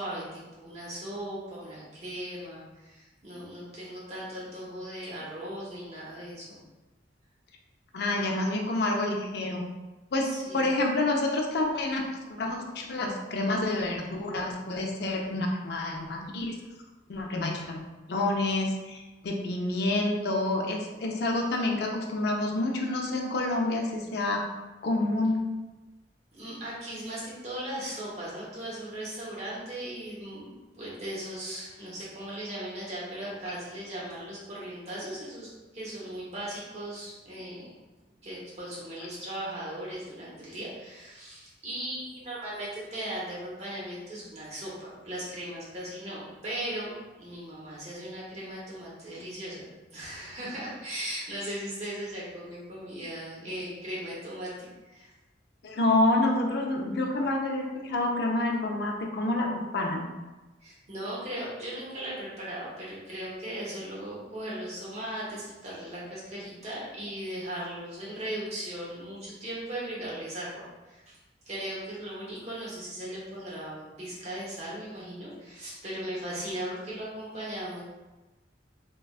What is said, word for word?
tipo una sopa, una crema. No, no tengo tanto antojo de arroz ni nada de eso. Ah, ya más bien como algo ligero. Pues, por Sí, ejemplo, nosotros también acostumbramos mucho las cremas de verduras, puede ser una crema de maíz, una crema de champiñones, de pimiento, es, es algo también que acostumbramos mucho, no sé en Colombia si sea común. mm, aquí es más que todo las sopas, ¿no? Todo es un restaurante y mm, pues de esos, no sé cómo le llamen allá, pero acá se les llaman los corrientazos, esos que son muy básicos, eh, que consumen los trabajadores durante el día. Y normalmente te dan de acompañamiento es una sopa, las cremas casi no, pero mi mamá se hace una crema de tomate deliciosa. No sé si ustedes ya comen comida, eh, crema de tomate. No, nosotros, yo jamás había escuchado crema de tomate, ¿cómo la preparan? No, creo, yo nunca la he preparado, pero creo que es solo coger los tomates, quitarle la cascarita y dejarlos en reducción mucho tiempo y agregarles agua. Creo que es lo único, no sé si se le pondrá pizca de sal, me imagino, pero me fascina porque lo acompañamos.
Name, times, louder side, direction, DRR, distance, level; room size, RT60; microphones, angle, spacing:
voice 1, 0.0-6.6 10.2-10.7 26.3-37.7 38.2-46.9 47.2-49.6 49.9-55.1 60.6-71.2 71.5-77.8, right 1 dB, 40° right, -7 dB, 0.9 m, -38 dB
voice 2, 7.9-9.7 10.1-10.3 10.5-16.6 17.1-24.4 24.8-25.5 55.6-60.1, left 2 dB, 60° left, 1 dB, 0.4 m, -28 dB
3.4 x 2.2 x 2.3 m, 1.1 s
head